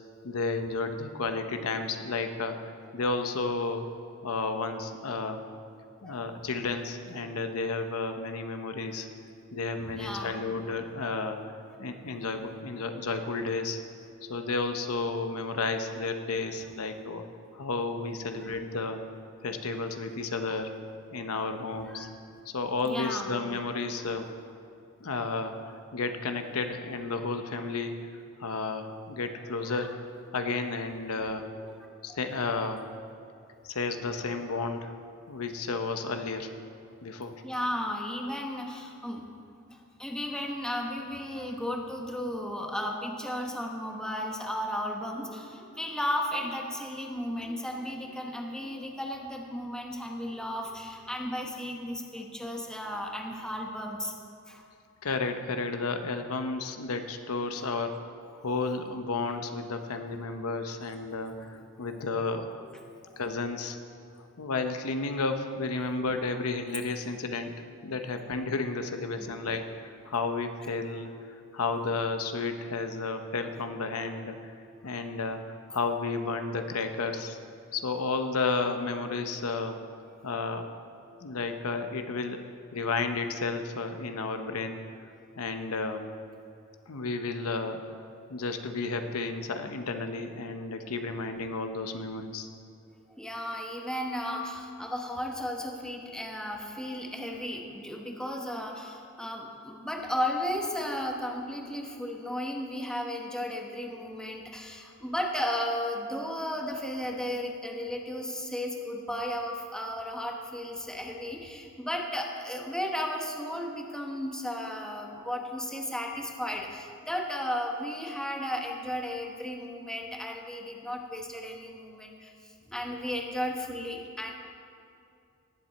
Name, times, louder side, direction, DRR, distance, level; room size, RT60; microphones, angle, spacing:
voice 1, 0.2-2.6 2.9-3.9 4.2-5.4 6.0-9.1 9.5-11.4 11.8-13.8 14.3-17.3 17.5-19.0 19.4-20.8 21.1-22.1 22.5-24.3 25.0-28.0 28.4-29.9 30.3-31.6 32.0-32.9 33.6-35.0 35.3-36.5 37.0-37.4 55.0-62.6 63.2-63.8 64.4-71.1 71.5-74.5 74.8-77.4 77.7-79.9 80.2-80.7 81.2-82.4 82.7-84.8 85.4-86.1 86.9-87.8 88.3-92.5, left 3 dB, 80° left, 7 dB, 0.8 m, -32 dB
voice 2, 9.8-10.4 11.7-11.8 18.2-18.6 20.4-20.6 21.8-22.1 22.8-23.3 23.9-24.1 26.4-26.7 29.6-30.0 31.6-32.5 34.2-34.6 37.4-39.2 40.0-54.1 54.5-54.7 60.9-62.2 62.6-63.2 69.2-69.3 74.8-74.9 75.3-75.4 82.9-83.0 91.1-91.2 93.1-124.3, left 1 dB, 5° left, 0 dB, 1.0 m, -35 dB
18.5 x 7.5 x 4.1 m, 2.6 s
head